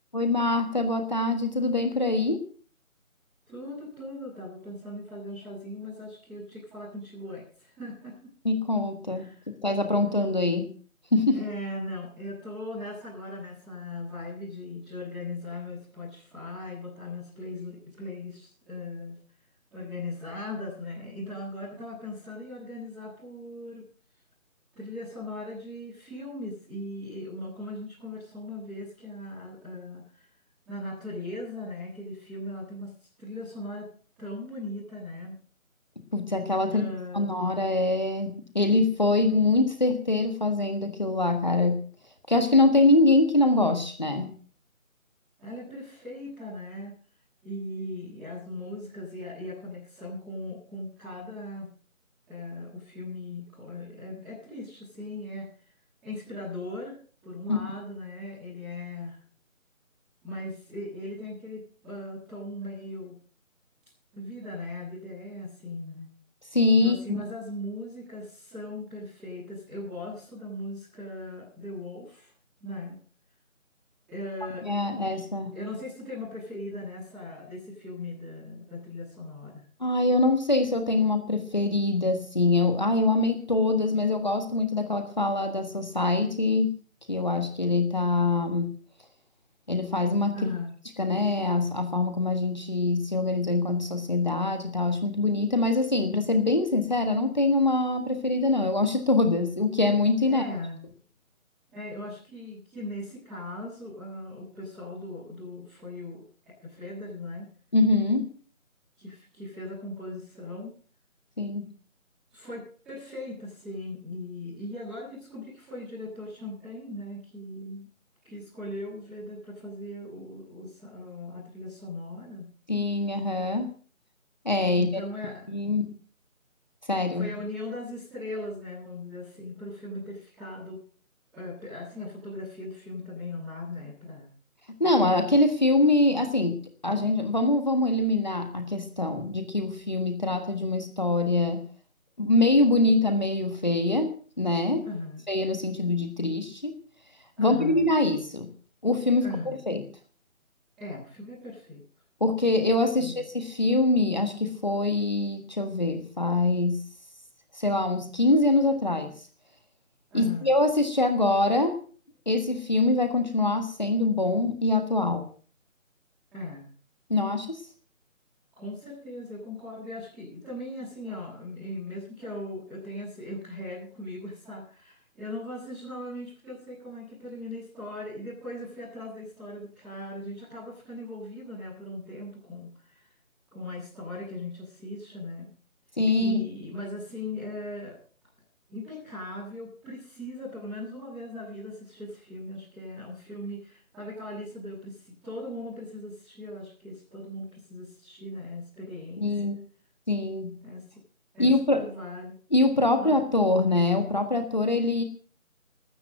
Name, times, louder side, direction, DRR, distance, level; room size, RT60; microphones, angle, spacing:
voice 1, 0.1-2.4 8.4-10.7 11.1-11.4 36.1-36.8 37.1-41.8 42.3-44.3 57.5-57.6 66.5-67.2 74.6-75.5 79.8-86.7 87.1-88.7 89.7-90.4 91.0-100.5 107.7-108.3 111.4-111.7 122.7-123.7 124.4-125.1 125.5-125.9 126.9-127.3 134.8-141.6 142.2-144.8 145.3-146.7 147.4-148.5 148.8-149.8 152.2-156.8 157.5-159.3 160.1-161.8 162.3-165.2 167.1-167.6 186.0-186.4 199.2-199.6 200.1-200.5 201.4-201.8 202.5-205.0, left 2 dB, 35° left, 7 dB, 1.4 m, -24 dB
voice 2, 3.4-8.3 9.1-9.5 11.3-19.1 19.7-23.8 24.7-30.3 30.7-32.9 33.2-33.9 34.2-35.3 36.7-37.3 45.4-46.9 47.4-51.7 52.3-55.5 56.0-56.9 57.2-59.1 60.2-63.2 64.1-66.1 66.8-72.3 72.6-72.9 74.1-75.0 75.5-79.6 90.3-90.7 100.3-100.8 101.7-107.4 108.9-110.7 112.3-117.8 118.2-122.5 124.7-125.5 127.2-130.8 131.3-134.3 136.8-137.1 144.8-145.2 147.4-147.9 149.2-149.5 150.8-151.8 153.0-153.3 160.1-160.5 166.3-166.7 168.5-183.1 183.5-185.5 186.2-187.9 188.7-199.4 200.6-201.0 201.3-202.3 203.0-203.1, left 1 dB, ahead, -15 dB, 2.1 m, -39 dB
15.5 x 13.0 x 5.9 m, 0.42 s
figure-of-eight pair, 175°, 41 cm